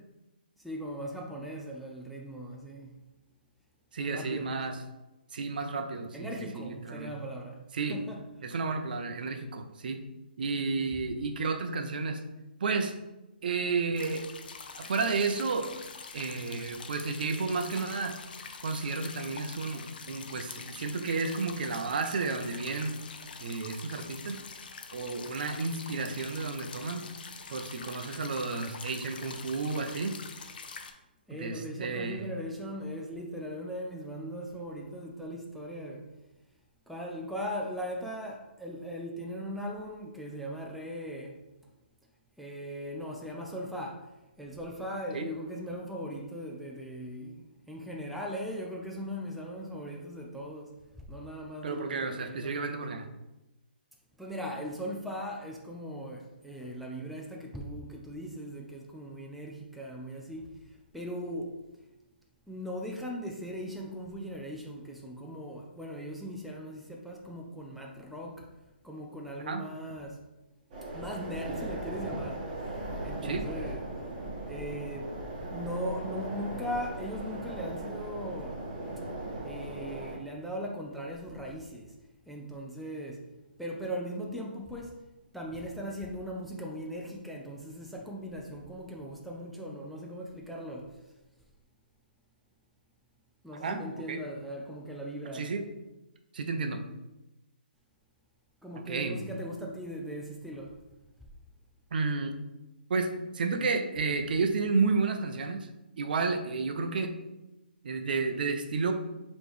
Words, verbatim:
Sí, como más japonés el, el ritmo, así. Sí, así, Rápido, pues. más, sí, más rápido, sí, sí, sí, Enérgico sería la literalmente. palabra. Sí, es una buena palabra, enérgico, sí. ¿Y, y qué otras canciones? Pues, eh, fuera de eso, eh, pues el J-pop más que nada considero que también es un, un, pues siento que es como que la base de donde vienen eh, estos artistas, o una inspiración de donde toman, por si conoces a los Asian Kung Fu, así, de Eh, los Asian Kung Fu este... Generation es literal una de mis bandas favoritas de toda la historia, güey. ¿Cuál, cuál? La neta, el, el- tienen un álbum que se llama Re. Eh, no, se llama Solfa. El Solfa, eh, yo creo que es mi álbum favorito de, de- de- en general, eh. Yo creo que es uno de mis álbumes favoritos de todos. No nada más Pero de, porque, o de, sea, de J-pop. específicamente porque... Pues mira, el sol fa es como eh, la vibra esta que tú, que tú dices, de que es como muy enérgica, muy así, pero no dejan de ser Asian Kung Fu Generation, que son como, bueno, ellos iniciaron, no sé si sepas, como con mat rock, como con algo Ajá, más, más nerd, si le quieres llamar. sí, Entonces, eh, no, no, nunca, ellos nunca le han sido eh, le han dado la contraria a sus raíces. Entonces, pero, pero al mismo tiempo, pues, también están haciendo una música muy enérgica. Entonces, esa combinación como que me gusta mucho. No, no sé cómo explicarlo. No sé si me ajá, ok. entiendas, eh, como que la Sí, vibra. sí, sí te entiendo. Como Ok. que música te gusta a ti de, de ese estilo. Mm, pues siento que, eh, que ellos tienen muy buenas canciones. Igual, eh, yo creo que eh, de, de estilo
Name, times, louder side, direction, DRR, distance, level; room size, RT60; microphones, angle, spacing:
voice 1, 0.6-3.0 4.1-4.6 6.1-8.5 31.3-36.1 36.9-41.4 42.4-52.6 54.2-61.6 62.5-68.5 68.8-70.2 70.9-72.5 73.0-73.9 74.5-75.1 75.5-78.7 79.4-81.9 82.3-83.3 83.6-85.0 85.3-91.0 93.4-95.5 98.6-100.8, equal, ahead, -1 dB, 0.4 m, -39 dB
voice 2, 3.9-4.8 5.3-6.3 6.5-7.1 7.7-8.0 8.4-10.0 10.4-12.2 12.6-12.9 13.4-14.3 14.8-15.8 16.1-18.2 18.6-23.0 23.4-24.4 24.9-27.0 27.5-30.2 31.3-32.3 45.1-45.3 51.6-53.1 69.5-69.6 73.2-73.5 93.5-94.2 95.3-95.6 96.3-96.8 98.9-99.2 101.9-102.3 102.9-105.7 106.0-107.2 107.8-108.9, right 4 dB, 55° right, 6 dB, 0.6 m, -31 dB
sound 1, 13.9-30.9, left 5 dB, 55° left, 0.5 m, -45 dB
sound 2, 70.7-80.2, right 1 dB, 30° right, 1.2 m, -38 dB
5.0 x 3.1 x 3.2 m, 1.0 s
hypercardioid pair, 140°, 6 cm